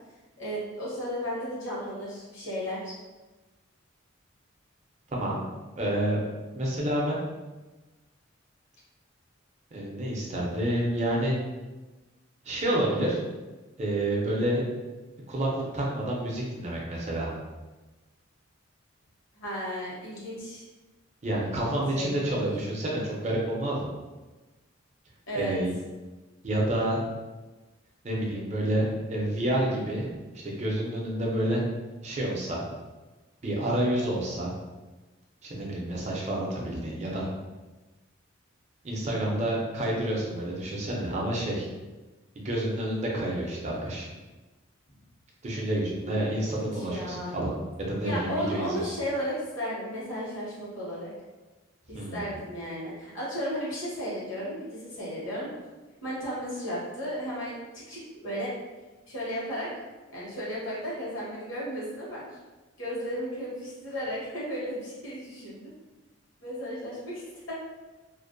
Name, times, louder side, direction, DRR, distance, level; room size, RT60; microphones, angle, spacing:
voice 1, 0.4-2.9 19.3-20.6 21.9-22.1 25.3-25.6 35.9-36.0 46.0-47.4 48.0-51.1 51.9-55.5 56.0-58.5 59.1-59.7 60.1-62.2 62.8-65.7 66.4-67.6, equal, 75° left, -7 dB, 1.1 m, -34 dB
voice 2, 5.1-5.4 5.7-6.2 6.5-7.2 9.7-11.4 12.4-13.2 13.8-14.6 15.3-17.3 21.2-23.9 25.3-25.7 26.4-27.0 28.0-30.1 30.4-31.6 32.0-32.6 33.4-34.5 35.4-37.2 38.8-41.7 42.4-44.1 45.4-47.5 47.8-48.9 51.9-52.3, right 1 dB, 35° right, -3 dB, 0.5 m, -29 dB
2.5 x 2.1 x 2.5 m, 1.2 s
head